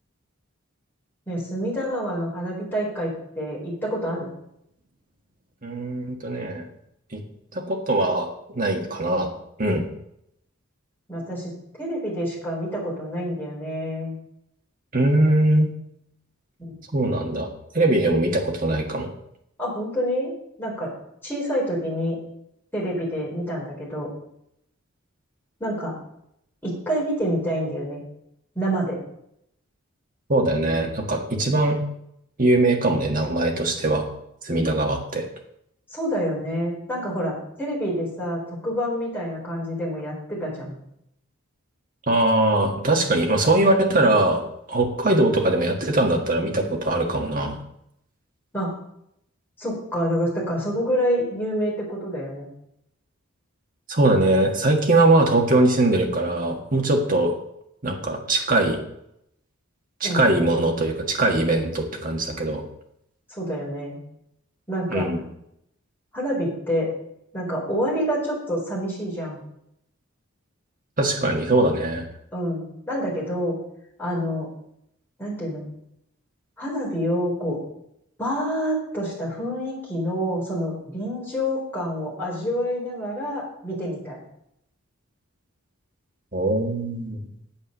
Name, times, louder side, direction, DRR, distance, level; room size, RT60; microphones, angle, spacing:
voice 1, 1.3-4.3 11.1-11.5 11.8-14.1 16.6-16.7 19.6-20.3 20.6-20.9 21.2-22.2 22.7-24.1 25.6-26.0 26.6-28.0 28.5-29.0 35.9-40.8 48.5-48.7 49.6-52.5 60.0-60.5 63.3-64.0 64.7-65.1 66.1-66.9 67.3-69.4 72.3-73.6 74.0-74.5 75.2-75.6 76.6-77.6 78.2-84.2, equal, 10° left, -5 dB, 4.3 m, -27 dB
voice 2, 5.6-6.6 7.1-7.2 7.5-8.3 8.5-9.3 9.6-9.8 14.9-15.7 16.9-19.1 30.3-31.8 32.4-34.1 34.4-35.3 42.1-44.4 44.7-47.6 53.9-57.3 57.8-58.8 60.0-62.6 64.9-65.2 71.0-72.0 86.3-87.2, right 2 dB, 40° right, 2 dB, 1.6 m, -21 dB
8.8 x 7.9 x 6.5 m, 0.76 s
head